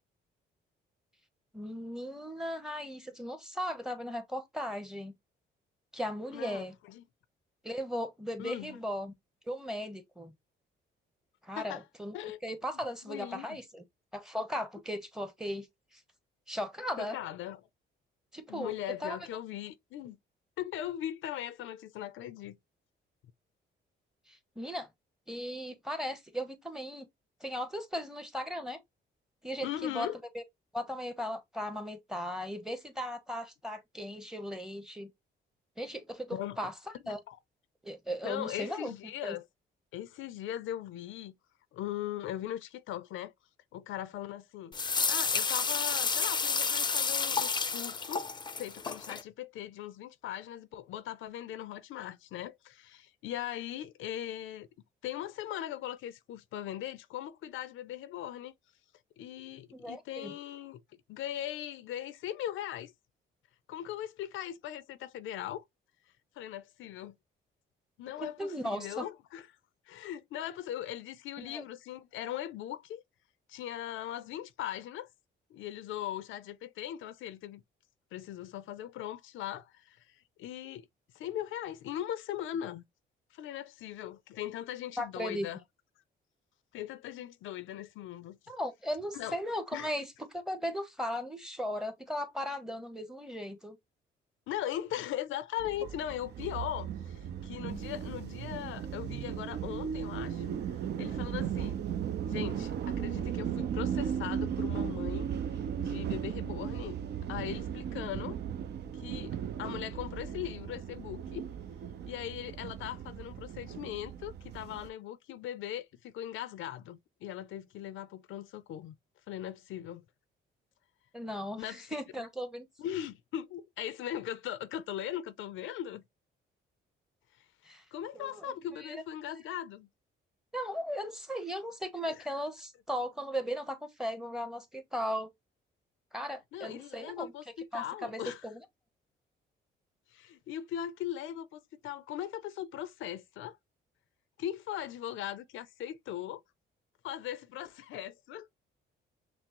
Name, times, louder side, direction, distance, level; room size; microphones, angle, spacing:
voice 1, 1.5-5.1 5.9-6.7 7.6-9.1 9.5-10.3 11.4-13.8 14.1-15.7 15.9-16.0 16.5-17.2 18.3-19.2 24.3-24.9 25.3-27.1 27.4-28.8 29.4-30.1 30.3-30.4 30.7-35.1 35.8-37.2 37.8-38.9 39.2-39.4 59.7-60.3 68.2-69.0 71.4-71.6 85.0-85.5 88.5-93.8 121.1-122.7 127.7-127.8 128.1-128.5 128.8-129.0 130.5-135.3 136.1-137.3 137.7-138.6, equal, 5° right, 0.8 m, -37 dB
voice 2, 6.3-7.0 8.4-8.8 11.6-11.8 12.1-12.4 13.1-13.6 17.0-17.6 18.5-20.2 20.6-22.6 29.6-30.2 36.3-36.6 37.0-37.4 38.2-39.4 39.9-41.4 41.7-43.3 43.7-44.8 45.1-48.3 48.6-54.7 55.0-58.5 59.2-60.8 61.1-62.9 63.7-65.6 66.4-67.1 68.0-69.5 69.9-73.0 73.5-75.1 75.5-77.6 78.1-80.9 81.1-82.8 83.3-85.6 86.7-88.4 89.1-89.4 89.7-89.9 94.5-101.8 102.3-105.3 105.8-107.0 107.3-108.4 108.9-111.5 112.0-119.0 119.3-120.0 121.6-122.0 122.8-126.0 127.9-129.9 132.1-132.3 136.5-138.5 140.1-143.6 144.4-146.4 147.0-148.5, left 11 dB, 80° left, 0.5 m, -39 dB
sound 1, 44.7-49.2, left 5 dB, 20° left, 0.5 m, -30 dB
sound 2, 95.6-114.9, right 8 dB, 55° right, 0.6 m, -36 dB
5.9 x 2.0 x 2.9 m
cardioid pair, 90°, 20 cm